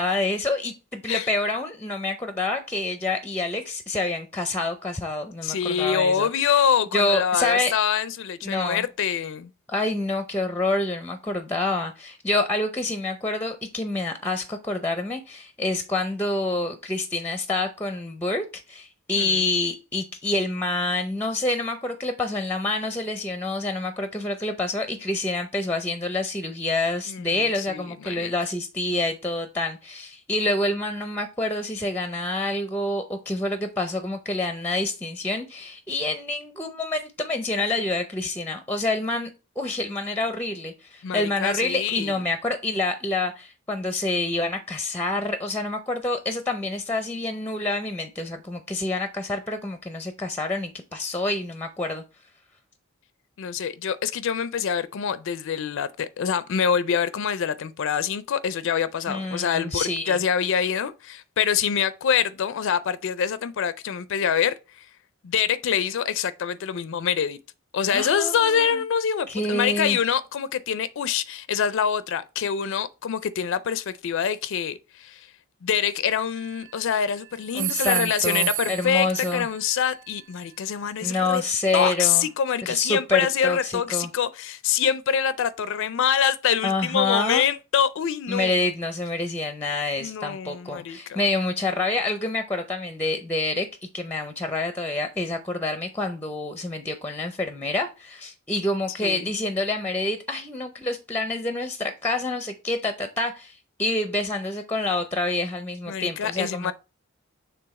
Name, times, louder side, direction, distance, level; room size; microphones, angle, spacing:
voice 1, 0.0-6.5 6.9-7.7 8.4-8.8 9.7-39.3 39.6-52.0 59.1-60.2 67.9-68.8 69.3-70.0 77.5-79.5 81.0-82.3 82.7-84.1 86.6-87.4 88.3-93.7 93.9-106.7, left 2 dB, 10° left, 0.5 m, -27 dB
voice 2, 5.4-9.5 19.2-19.3 27.1-27.4 27.7-28.3 41.0-42.1 53.4-64.8 65.2-67.4 67.7-75.3 75.6-81.4 81.7-88.5 90.0-91.2 99.0-99.3 105.9-106.7, left 7 dB, 60° left, 0.4 m, -25 dB
UK Phone ringing, 76.4-77.0 77.6-79.7, right 14 dB, 60° right, 0.4 m, -30 dB
6.8 x 3.4 x 4.1 m
head